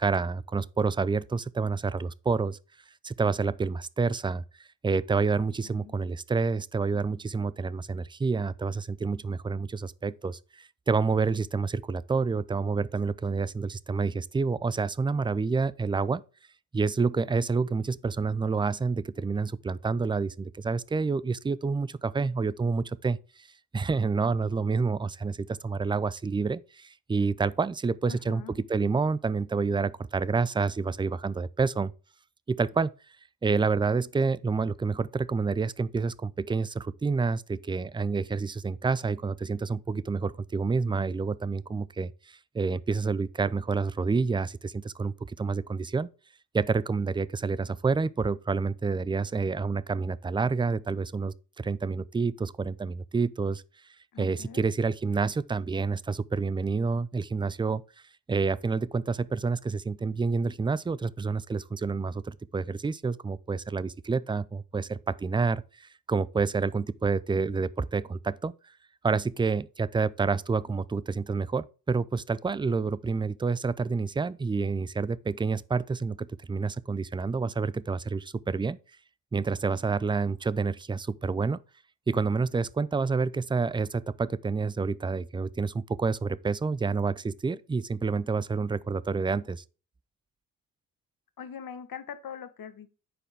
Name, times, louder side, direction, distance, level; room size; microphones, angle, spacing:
voice 1, 0.0-2.6 3.0-16.2 16.7-23.5 23.7-31.9 32.5-32.9 33.4-46.1 46.5-53.6 54.2-57.8 58.3-68.5 69.0-78.8 79.3-81.6 82.1-89.6, right 4 dB, 10° right, 0.4 m, -28 dB
voice 2, 5.4-5.9 28.1-28.6 54.1-54.7 91.4-92.9, left 7 dB, 50° left, 1.3 m, -43 dB
10.0 x 4.6 x 3.6 m
hypercardioid pair, 45°, 44 cm